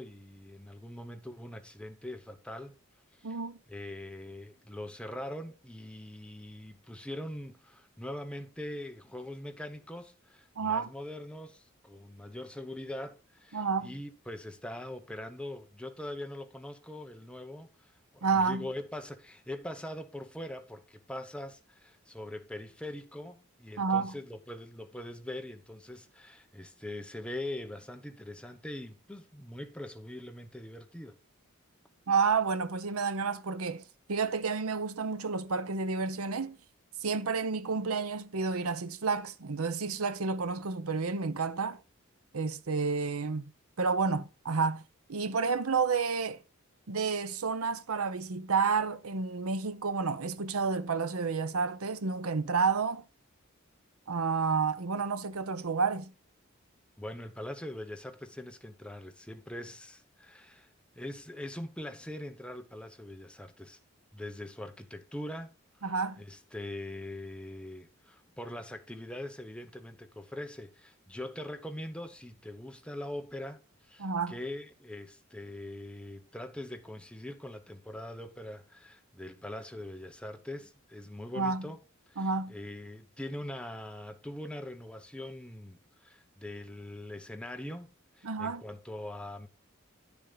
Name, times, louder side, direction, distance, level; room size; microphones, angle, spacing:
voice 1, 0.0-2.8 3.2-3.4 3.7-31.2 57.0-60.7 61.0-63.8 64.1-81.8 82.1-89.5, left 1 dB, 5° left, 0.8 m, -42 dB
voice 2, 3.2-3.6 10.6-10.9 13.5-14.0 18.2-18.7 23.8-24.1 32.1-33.8 34.1-36.6 37.0-41.8 42.3-43.5 43.8-44.8 45.1-46.4 46.9-53.0 54.1-56.1 65.8-66.2 74.0-74.3 81.3-81.7 82.2-82.5 88.2-88.6, right 5 dB, 90° right, 0.8 m, -30 dB
11.0 x 6.9 x 3.9 m
head